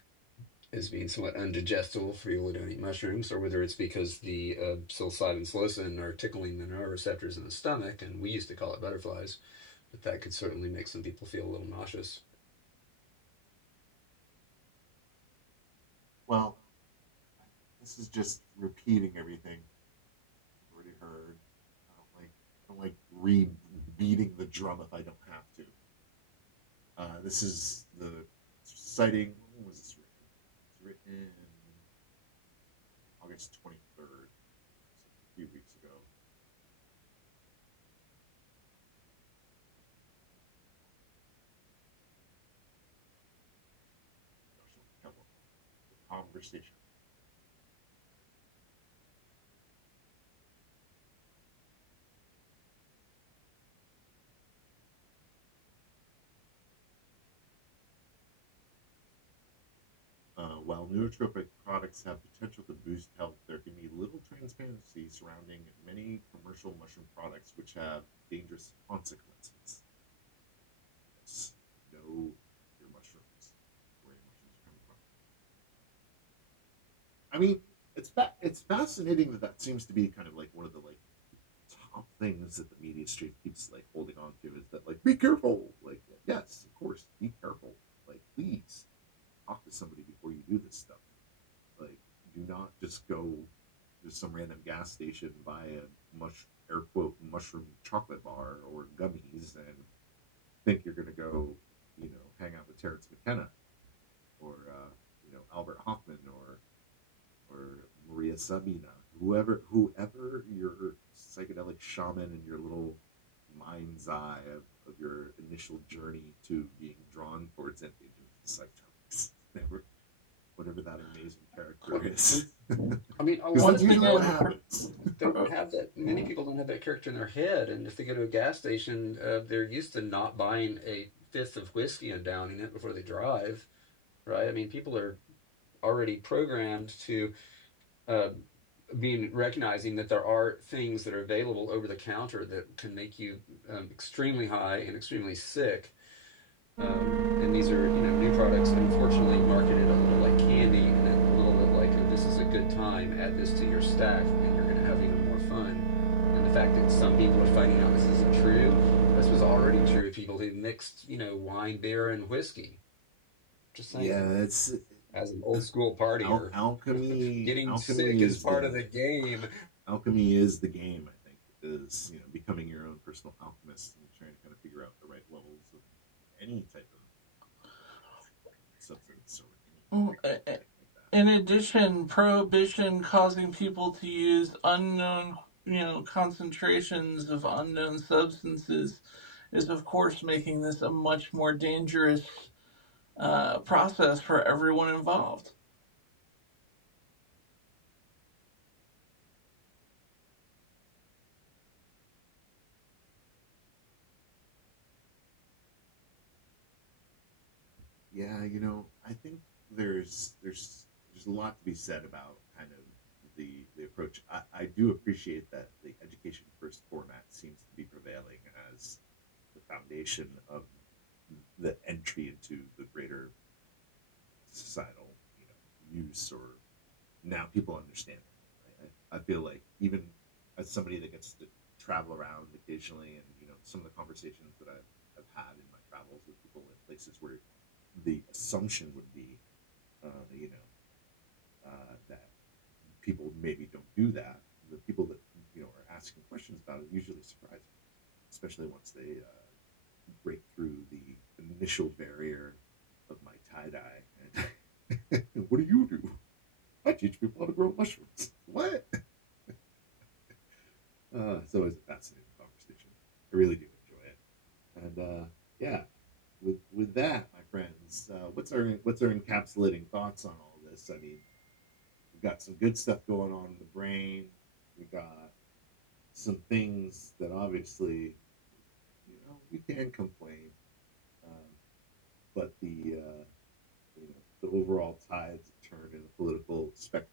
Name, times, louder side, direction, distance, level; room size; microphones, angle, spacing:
voice 1, 0.7-12.2 121.9-122.4 123.2-124.3 125.2-131.1 131.3-133.6 134.3-135.2 135.8-137.7 138.1-138.4 138.9-146.5 146.8-155.8 156.3-162.8 163.7-164.3 165.1-166.5 166.9-169.7, left 4 dB, 55° left, 0.9 m, -34 dB
voice 2, 18.0-19.6 21.0-21.3 22.8-23.5 24.0-25.0 25.3-25.4 27.0-28.2 28.8-29.3 31.1-31.3 46.1-46.2 60.4-61.3 61.7-61.8 62.1-62.2 62.9-63.6 63.9-64.1 64.6-65.6 65.9-66.2 66.6-66.7 67.2-67.4 67.8-68.0 68.3-68.4 68.9-69.0 71.3-71.5 72.1-72.3 77.3-77.6 78.2-80.7 82.2-83.3 83.9-84.6 85.0-86.0 86.3-86.4 86.8-86.9 87.4-87.5 88.4-88.8 89.5-89.6 90.2-90.8 91.8-91.9 92.4-92.7 93.1-93.4 94.1-95.1 95.5-95.8 96.1-96.3 96.7-97.6 97.9-98.0 98.3-99.4 100.7-100.8 101.2-101.5 102.0-102.1 102.4-103.0 103.3-103.5 104.4-104.9 105.5-106.2 107.5-107.7 108.1-108.8 109.2-110.9 111.4-112.9 113.6-114.6 115.0-116.2 116.5-117.7 118.5-118.6 119.1-119.3 119.5-119.8 120.6-121.3 121.6-121.7 122.0-122.4 123.5-124.4 164.0-164.8 166.2-168.6 169.9-171.1 171.6-172.2 172.5-173.0 173.4-173.5 173.8-173.9 174.2-174.3 174.8-174.9 175.3-175.4 176.4-176.6 179.3-179.4 208.1-209.4 209.8-210.7 211.3-212.3 213.4-215.6 216.9-217.2 218.1-218.2 218.8-218.9 219.7-220.6 221.6-222.6 223.0-223.3 224.5-224.9 225.9-226.3 227.2-227.8 229.3-230.0 230.7-231.3 231.9-233.1 233.7-233.8 234.7-234.8 235.4-235.5 235.9-236.0 237.2-237.3 238.1-238.9 240.0-240.5 241.7-241.8 243.2-243.5 244.0-244.3 245.0-245.1 245.6-246.0 246.3-246.4 246.7-247.0 248.6-248.7 249.0-249.2 250.3-250.8 251.4-252.5 253.5-253.8 254.3-254.5 255.4-256.0 256.8-257.1 257.4-258.3 258.5-258.8 261.1-261.7 263.3-263.6 264.8-265.3 265.6-265.8 266.4-267.2 267.5-270.3 270.9-271.1 272.2-272.3 272.6-274.2 274.9-275.1 276.2-276.9 277.2-278.1 279.7-280.4 282.4-283.2 284.4-285.4 285.7-286.7, right 6 dB, 80° right, 0.6 m, -33 dB
voice 3, 123.6-124.5 124.8-125.5 126.0-126.3 177.9-178.0 179.9-180.6 181.1-185.3 185.7-192.5 193.2-195.3, right 1 dB, 20° right, 0.8 m, -27 dB
sound 1, 146.8-160.0, right 6 dB, 60° right, 1.1 m, -24 dB
2.6 x 2.6 x 2.9 m
omnidirectional pair, 2.0 m